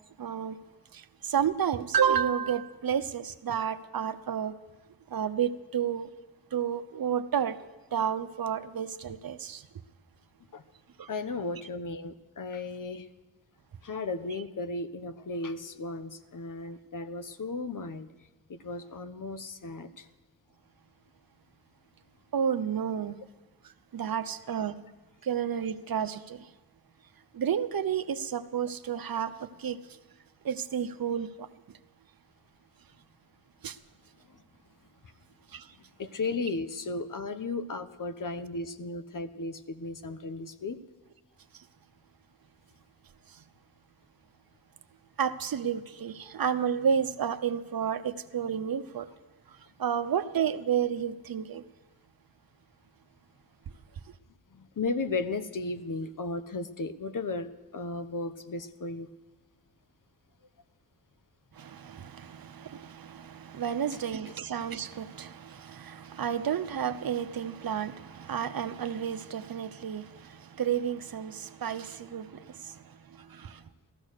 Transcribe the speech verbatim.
Um, Sometimes you get places that are a, a bit too too watered down for Western taste. I know what you mean. I had a green curry in a place once and that was so mild, it was almost sad. Oh no, that's a culinary tragedy. Green curry is supposed to have a kick. It's the whole point. It really is. So, are you up for trying this new Thai place with me sometime this week? Absolutely. I'm always uh, in for exploring new food. Uh, what day were you thinking? Maybe Wednesday evening or Thursday, whatever uh, works best for you. Wednesday sounds good. I don't have anything planned. I am always definitely craving some spicy goodness.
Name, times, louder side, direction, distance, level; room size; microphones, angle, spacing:
voice 1, 0.2-0.6 0.9-4.5 5.1-6.1 6.5-7.6 7.9-9.6 11.0-11.1 22.3-23.2 23.9-24.7 25.2-26.4 27.3-29.8 30.4-31.5 33.6-33.8 35.5-35.7 45.2-49.1 49.8-51.6 61.6-73.6, right 8 dB, 60° right, 0.9 m, -31 dB
voice 2, 11.1-13.1 13.8-18.1 18.5-20.1 34.3-34.4 36.0-40.8 54.5-59.1, left 3 dB, 50° left, 1.1 m, -35 dB
15.5 x 14.0 x 6.6 m
cardioid pair, 60°, 39 cm